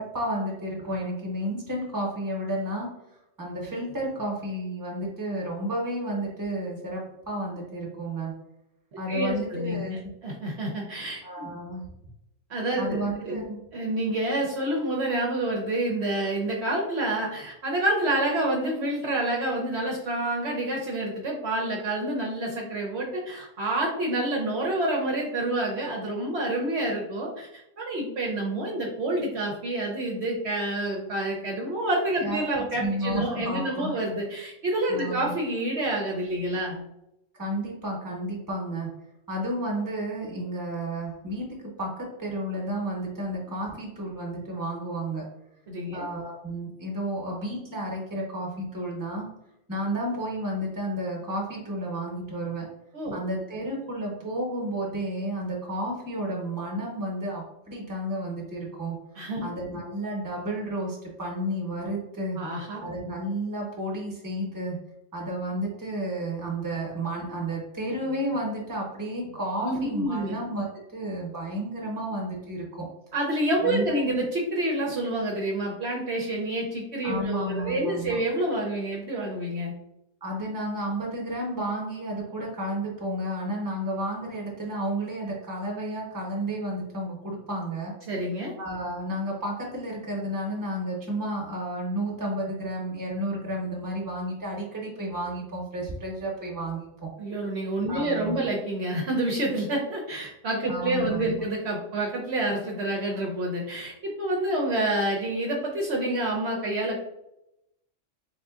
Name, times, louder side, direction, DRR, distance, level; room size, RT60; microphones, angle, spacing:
voice 1, 0.0-2.9 3.4-8.3 9.0-10.0 11.2-11.8 12.8-13.6 32.2-32.4 32.8-34.0 34.9-35.3 37.4-38.9 39.3-45.3 45.9-49.3 49.7-52.7 53.1-59.0 59.4-62.4 62.8-64.8 65.1-72.9 73.6-74.1 77.0-78.2 80.2-87.9 88.6-97.1 97.9-98.4 100.6-101.4, right 1 dB, 15° right, -2 dB, 1.0 m, -32 dB
voice 2, 9.1-11.5 12.5-13.4 13.7-36.8 45.7-46.0 52.9-53.2 59.2-59.5 62.4-62.8 69.6-70.4 73.1-79.7 88.1-88.5 97.2-107.0, right 1 dB, 60° right, -2 dB, 0.9 m, -28 dB
3.7 x 3.6 x 2.4 m, 0.85 s
omnidirectional pair, 1.3 m